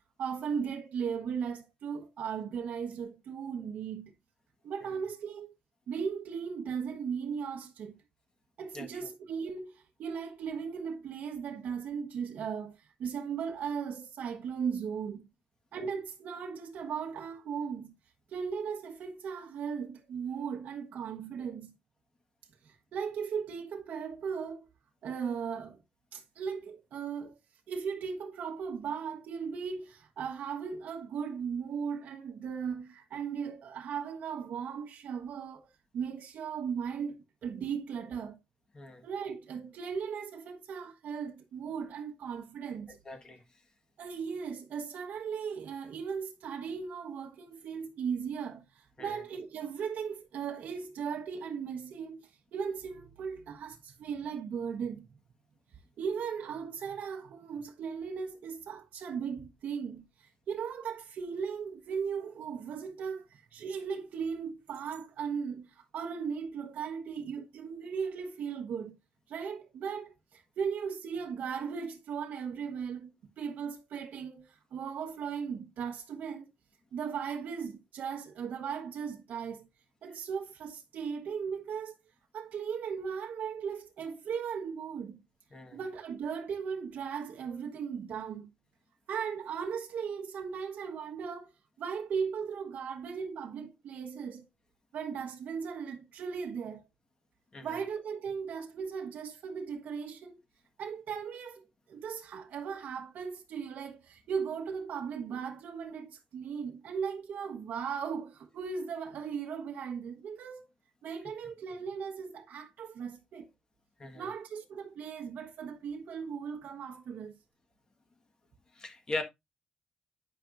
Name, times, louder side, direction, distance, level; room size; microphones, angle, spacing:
voice 1, 0.2-4.1 4.6-5.5 5.9-8.0 8.6-12.7 13.0-15.3 15.7-17.9 18.3-21.7 22.6-24.6 25.0-25.8 26.1-27.4 27.7-35.7 35.9-38.4 39.0-43.0 44.0-55.1 56.0-60.0 60.5-63.2 63.5-69.0 69.3-76.5 76.9-79.7 80.0-81.9 82.3-85.2 85.7-88.5 89.1-91.5 91.8-94.4 94.9-96.8 97.6-100.4 100.8-101.6 101.9-110.7 111.0-113.5 114.1-117.3, right 6 dB, 80° right, 1.2 m, -37 dB
voice 2, 38.7-39.1 42.9-43.4 49.0-49.2 85.5-85.8 97.5-97.8 114.0-114.3 118.8-119.2, left 2 dB, 30° left, 1.5 m, -40 dB
9.8 x 5.9 x 2.5 m
wide cardioid pair, 140°, 3 cm